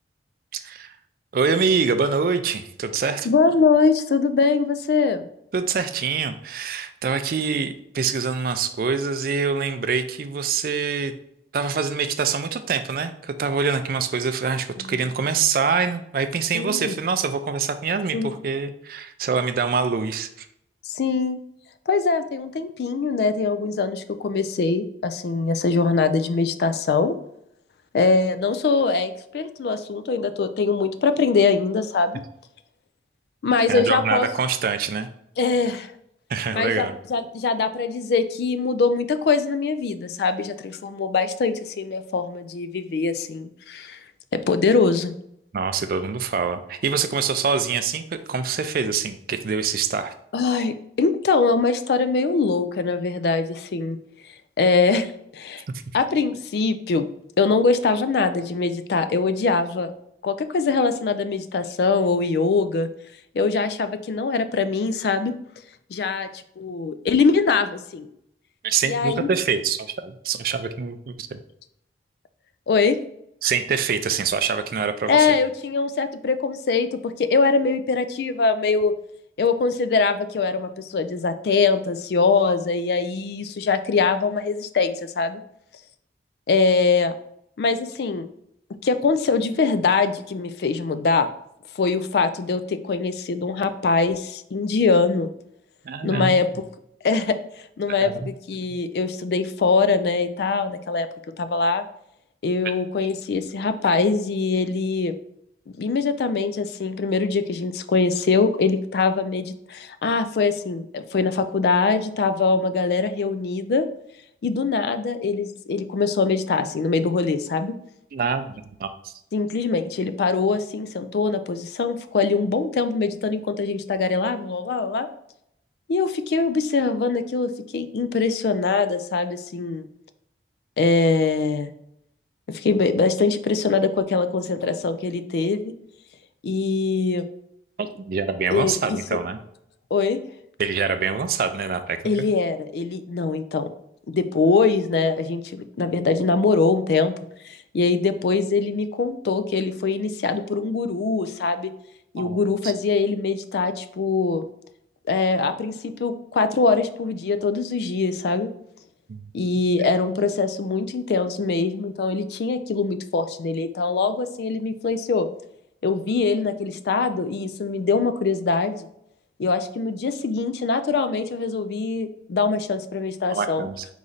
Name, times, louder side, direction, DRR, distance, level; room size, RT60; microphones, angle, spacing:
voice 1, 0.5-0.9 1.3-3.3 5.5-11.1 11.5-20.5 33.7-35.1 36.3-37.0 45.5-48.0 48.3-50.1 68.6-71.4 73.4-75.3 95.8-96.4 98.0-98.3 118.1-119.1 137.8-139.4 140.6-142.3 152.2-152.7 159.1-159.3 173.3-173.9, right 5 dB, 50° right, 10 dB, 0.3 m, -25 dB
voice 2, 3.2-5.3 14.8-15.0 16.5-17.0 18.1-18.3 20.9-21.4 21.9-27.1 27.9-32.2 33.4-34.3 35.4-35.9 36.5-44.0 44.3-45.1 50.3-54.0 54.6-55.1 55.3-55.6 55.9-57.0 57.4-59.9 60.2-62.9 63.3-65.3 65.9-66.3 66.6-68.1 68.8-69.3 72.7-73.0 75.1-78.9 79.4-85.4 86.5-87.1 87.6-88.3 88.8-91.3 91.8-95.3 96.0-96.5 97.0-97.4 97.8-101.1 101.4-101.8 102.4-105.1 105.8-113.9 114.4-117.7 119.3-125.1 125.9-129.9 130.8-131.7 132.5-135.7 136.4-137.2 138.5-139.2 139.9-140.2 142.0-143.7 144.1-147.1 147.5-151.7 152.1-154.4 155.1-158.5 159.3-165.3 165.8-168.9 169.4-173.7, left 4 dB, 60° left, 11 dB, 0.3 m, -22 dB
3.9 x 3.1 x 3.9 m, 0.75 s
head